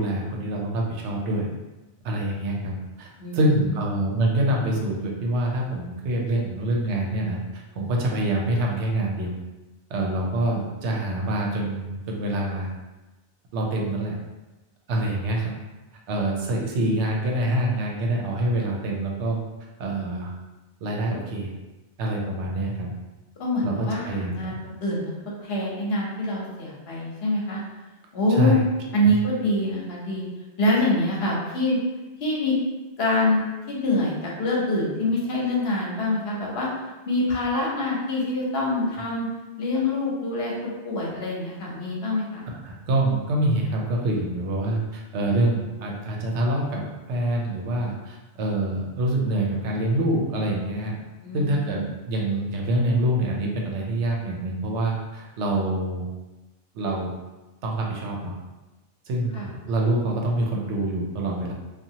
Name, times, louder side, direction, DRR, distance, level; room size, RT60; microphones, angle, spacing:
voice 1, 0.0-1.5 2.0-9.3 9.9-12.7 13.5-14.2 14.9-15.5 16.1-19.4 19.8-20.3 20.8-21.5 22.0-22.9 23.6-24.6 28.3-28.6 28.9-29.2 38.8-38.9 42.6-51.0 51.3-56.1 56.7-57.1 57.6-58.3 59.0-61.5, right 1 dB, 90° right, -1 dB, 0.9 m, -26 dB
voice 2, 3.2-3.8 23.4-25.1 25.4-27.6 28.1-28.6 28.9-30.2 30.6-31.8 32.2-32.6 33.0-34.1 34.4-36.7 37.1-39.3 39.6-42.4 51.2-51.8 59.3-59.5, left 1 dB, 65° left, -4 dB, 0.9 m, -25 dB
2.8 x 2.3 x 2.7 m, 1.1 s
omnidirectional pair, 1.1 m